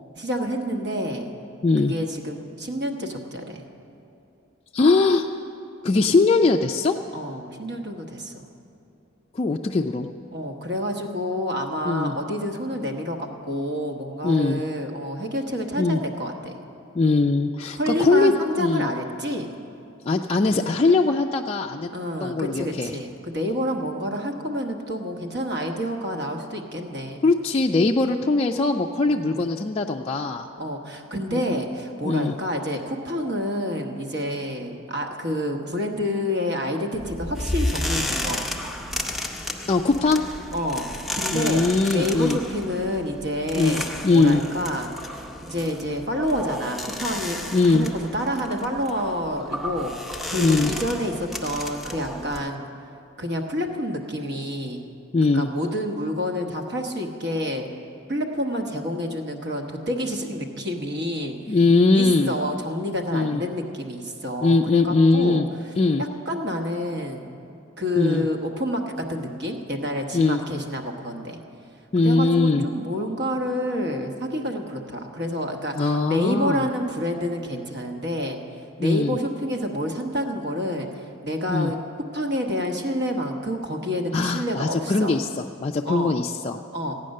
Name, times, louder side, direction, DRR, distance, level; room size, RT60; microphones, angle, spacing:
voice 1, 0.2-1.3 1.8-3.6 7.1-8.4 10.3-16.6 17.7-19.6 21.9-27.2 29.1-29.4 30.6-38.6 40.5-41.6 41.9-44.9 45.5-52.7 53.2-54.9 55.3-57.7 58.1-61.6 61.9-65.4 66.0-67.4 67.8-71.4 72.0-78.4 78.8-81.8 82.1-85.2 85.9-86.2 86.7-86.9, equal, 55° right, 3 dB, 1.1 m, -28 dB
voice 2, 1.6-1.9 4.7-5.3 5.8-7.0 9.3-10.1 11.8-12.2 14.2-14.6 15.8-16.0 16.9-18.9 20.1-21.9 22.2-22.9 27.2-30.5 31.3-31.4 32.0-32.3 39.7-40.2 41.3-42.4 43.5-44.4 47.5-47.9 50.4-50.7 55.1-55.5 61.5-62.3 63.1-63.4 64.4-65.5 65.8-66.0 68.0-68.3 70.1-70.4 71.9-72.6 75.7-76.7 78.8-79.2 81.5-81.7 84.1-86.6, left 3 dB, 30° left, 1 dB, 0.3 m, -21 dB
sound 1, 37.0-52.5, left 1 dB, ahead, 0.6 m, -32 dB
15.0 x 9.3 x 6.5 m, 2.7 s
head